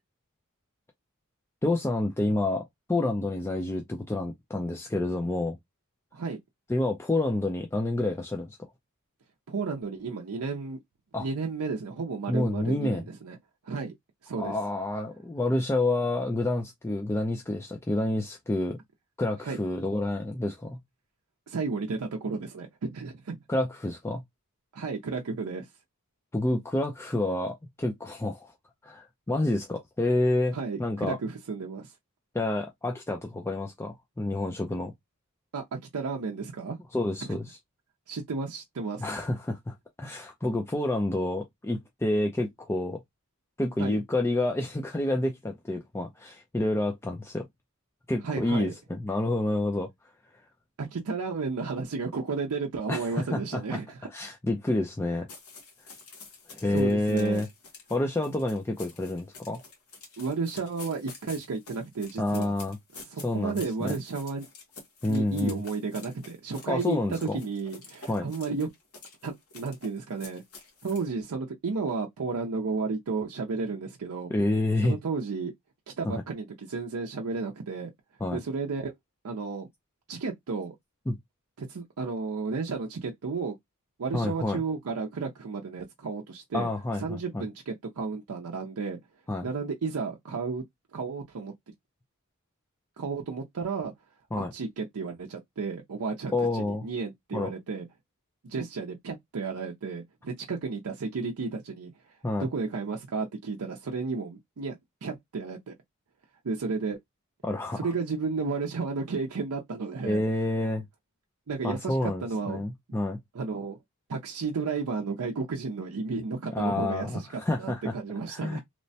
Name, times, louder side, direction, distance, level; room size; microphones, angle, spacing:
voice 1, 1.6-5.6 6.7-8.6 11.1-11.3 12.3-13.0 14.4-18.8 19.2-20.8 23.5-24.2 26.3-28.5 28.8-31.2 32.3-34.9 36.9-37.6 39.0-43.0 43.6-47.5 48.1-49.9 52.9-53.8 54.1-55.3 56.5-57.5 57.9-59.6 62.2-62.8 63.2-63.9 65.0-65.6 66.7-67.4 68.1-68.3 74.3-75.0 76.1-76.2 78.2-78.4 81.1-81.2 84.1-84.6 86.5-87.5 89.3-89.5 94.3-94.5 96.3-96.9 97.3-97.5 102.2-102.5 107.4-107.9 110.0-110.8 111.6-113.2 116.5-117.9 118.3-118.6, left 2 dB, 10° left, 0.3 m, -28 dB
voice 2, 9.5-10.8 11.2-13.4 13.6-13.9 14.2-14.6 19.4-19.6 21.5-23.4 24.7-25.7 30.5-31.9 35.5-36.8 37.3-37.4 38.1-39.0 43.8-44.0 48.2-48.7 50.8-54.1 56.7-57.4 60.2-62.5 63.1-64.5 65.1-68.7 69.2-70.4 70.8-74.3 74.8-75.5 75.9-77.9 78.3-78.9 79.2-79.7 80.1-80.8 81.6-83.5 84.0-86.7 87.0-89.0 89.4-90.6 90.9-91.5 93.0-93.9 94.4-97.9 98.4-101.9 102.4-104.8 105.0-105.7 106.4-107.0 107.8-110.2 111.5-112.7 113.3-113.8 114.1-118.6, right 4 dB, 75° right, 0.5 m, -33 dB
sound 1, 55.3-71.1, left 3 dB, 75° left, 1.1 m, -48 dB
3.0 x 2.1 x 2.7 m
head